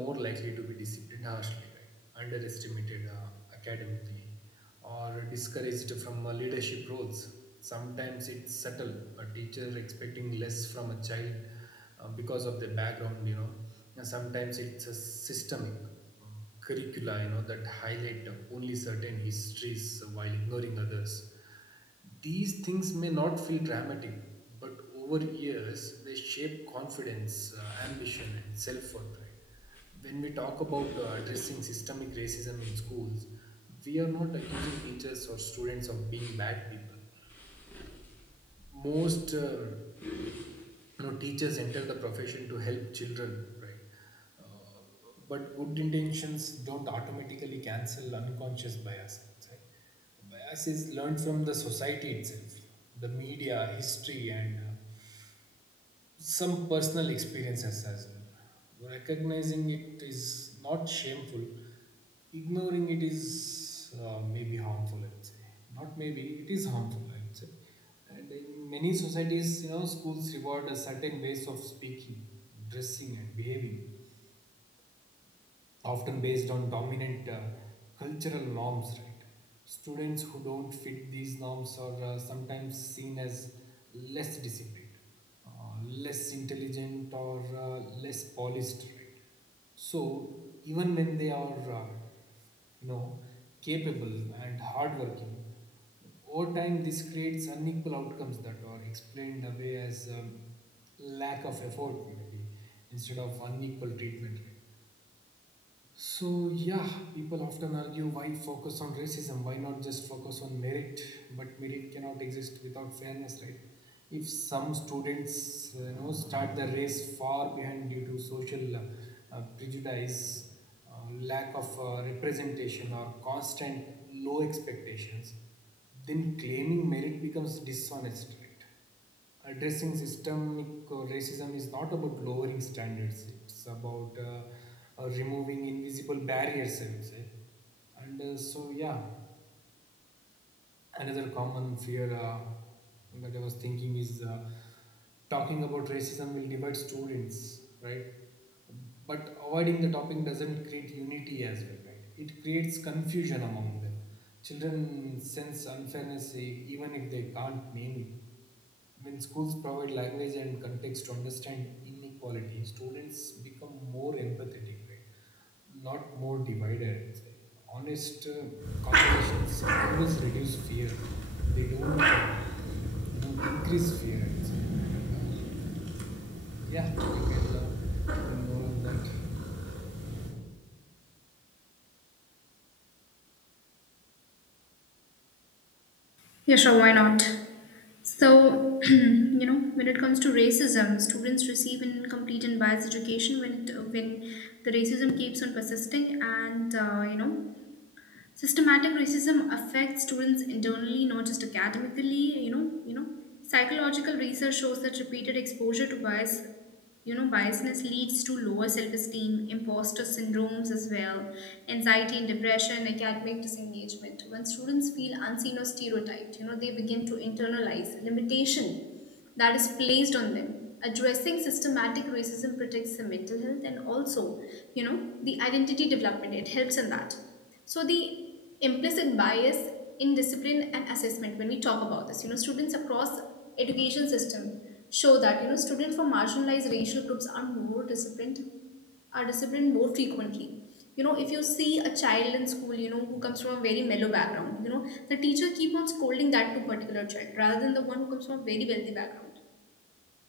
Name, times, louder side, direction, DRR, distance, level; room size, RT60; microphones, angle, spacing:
voice 1, 0.0-1.9 2.1-7.3 7.6-15.7 16.2-24.2 24.5-29.3 29.7-36.8 37.1-37.5 37.8-37.9 38.7-39.8 41.0-49.6 50.2-52.6 52.9-55.3 56.2-61.8 62.3-67.7 68.1-72.2 72.5-73.8 75.8-77.7 78.0-79.2 79.7-83.5 83.9-84.9 85.4-89.1 89.8-90.3 90.6-92.0 92.8-93.2 93.6-95.4 96.0-100.4 101.0-104.5 106.0-113.5 113.8-120.5 120.9-123.8 124.1-125.3 125.9-128.7 129.4-137.3 137.9-139.1 140.9-142.5 143.1-144.9 145.3-148.1 148.7-154.0 154.4-158.1 159.0-165.0 165.3-167.4 167.7-168.6 168.8-172.8 173.1-175.5 176.6-179.2, right 1 dB, 20° right, 6 dB, 1.0 m, -37 dB
sound 1, 27.6-32.8 34.2-36.5 37.2-39.4 40.0-41.0 41.6-41.9, left 1 dB, 10° left, 1.7 m, -47 dB
sound 2, 168.6-180.3, right 1 dB, 85° right, 2.8 m, -31 dB
voice 2, 186.5-187.4 188.2-197.4 198.1-203.1 203.5-206.4 207.1-218.8 219.4-227.1 227.7-228.1 228.6-229.7 230.0-233.3 233.6-234.5 234.9-238.5 239.1-240.5 241.0-249.3, left 3 dB, 85° left, 10 dB, 1.0 m, -27 dB
15.5 x 5.9 x 8.0 m, 1.3 s
head